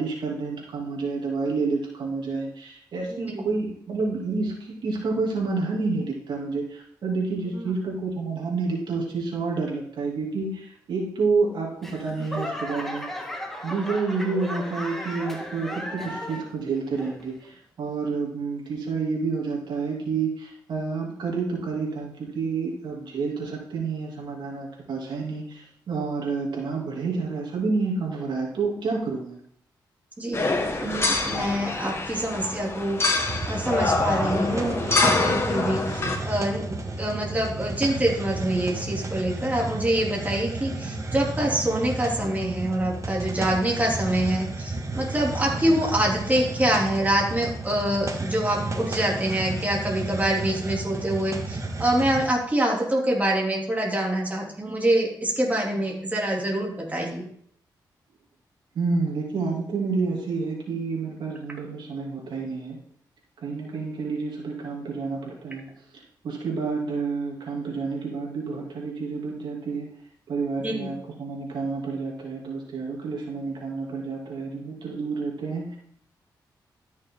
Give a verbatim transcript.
मालिश कर दें तो कम हो जाए, दवाई ले लें तो कम हो जाए। ऐसे कोई मतलब इसकी इसका कोई समाधान ही नहीं दिखता मुझे। और देखिए जिस चीज़ का कोई समाधान नहीं दिखता उस चीज़ से और डर लगता है, क्योंकि एक तो आपको पता नहीं है उसके बारे में, दूसरा ये भी हो जाता है कि आप कब तक इस चीज़ को झेलते रहेंगे। और उम, तीसरा ये भी हो जाता है कि अ, आप करें तो करें क्या? क्योंकि अब झेल तो सकते नहीं हैं, समाधान आपके पास है नहीं और तनाव बढ़े ही जा रहा है, ऐसा भी नहीं है कम हो रहा है, तो क्या करूँ मैं? जी, मैं आपकी समस्या को अ, समझ पा रही हूँ। बिल्कुल भी अ अ, मतलब अ, चिंतित मत होइए इस चीज़ को लेकर। आप मुझे ये बताइए कि जो आपका सोने का समय है और आपका जो जागने का समय है, मतलब आपकी वो आदतें क्या हैं? रात में अ, जो आप उठ जाते हैं, क्या कभी-कभार बीच में सोते हुए अ, मैं आपकी आदतों के बारे में थोड़ा जानना चाहती हूँ। मुझे इसके बारे में ज़रा ज़रूर बताइए। हुँ, देखिए आदतें मेरी ऐसी है कि मेरे पास दिन भर में समय होता ही नहीं है। कहीं न कहीं कह लीजिए सुबह काम पे जाना पड़ता है। उसके बाद अ, काम पे जाने के बाद भी बहुत सारी चीज़ें बच जाती हैं। परिवार के लिए जी। आपको समय निकालना पड़ जाता है, दोस्त यारों के लिए समय निकालना पड़ जाता है। जो मित्र दूर रहते हैं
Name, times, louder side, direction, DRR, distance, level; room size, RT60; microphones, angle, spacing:
voice 1, 0.0-13.1 13.6-29.4 58.7-62.8 63.4-65.6 66.2-69.9 70.3-75.8, right 4 dB, 75° right, -2 dB, 2.6 m, -29 dB
voice 2, 3.0-3.4 7.4-7.8 30.2-33.0 33.5-36.6 37.0-57.3 70.6-70.9, right 1 dB, 20° right, -2 dB, 2.9 m, -25 dB
Laughter / Clapping / Crowd, 11.8-16.6 16.9-17.5 18.0-18.1, equal, 5° left, 1.8 m, -35 dB
sound 1, 30.3-36.2, left 3 dB, 35° left, 1.8 m, -25 dB
Hiss, 33.1-52.4, right 2 dB, 40° right, 1.7 m, -32 dB
13.0 x 6.3 x 3.8 m, 0.66 s
cardioid pair, 70°, 8 cm